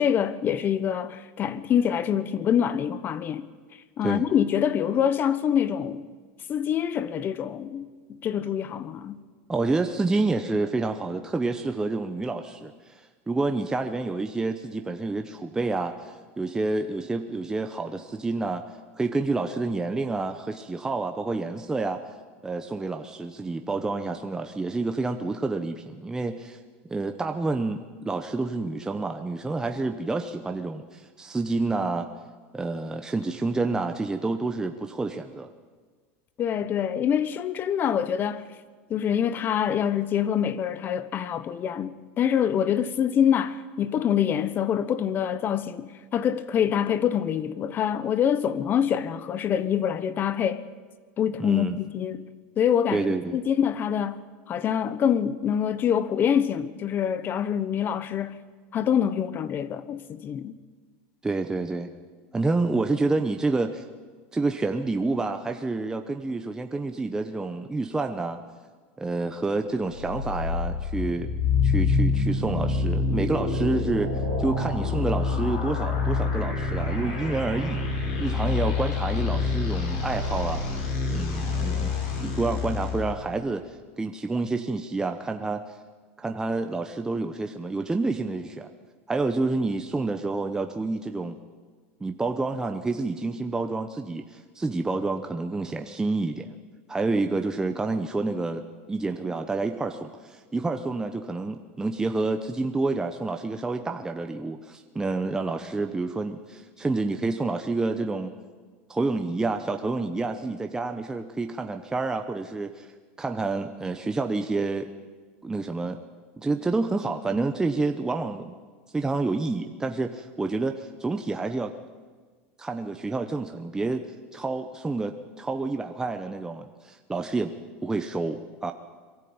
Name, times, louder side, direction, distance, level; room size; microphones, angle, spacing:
voice 1, 0.0-3.5 4.0-6.1 6.5-9.2 36.4-38.4 38.9-50.6 51.2-52.3 52.6-53.1 53.3-58.4 58.7-60.5, left 9 dB, 35° left, 1.1 m, -25 dB
voice 2, 9.5-18.6 19.0-22.0 22.4-26.6 26.9-32.1 32.5-35.5 51.4-51.8 52.9-53.4 61.2-61.9 62.3-63.8 64.3-68.4 69.0-71.3 71.6-77.8 78.2-80.6 81.1-81.9 82.2-85.6 86.2-88.7 89.1-91.4 92.0-96.5 96.9-98.6 98.9-108.3 108.9-112.9 113.2-114.9 115.4-116.0 116.4-118.5 118.9-121.7 122.6-124.1 124.3-127.5 127.8-128.7, right 3 dB, 10° right, 0.9 m, -28 dB
sound 1, 69.9-83.1, left 4 dB, 65° left, 5.4 m, -27 dB
22.5 x 13.5 x 8.9 m
supercardioid pair, 135°, 6 cm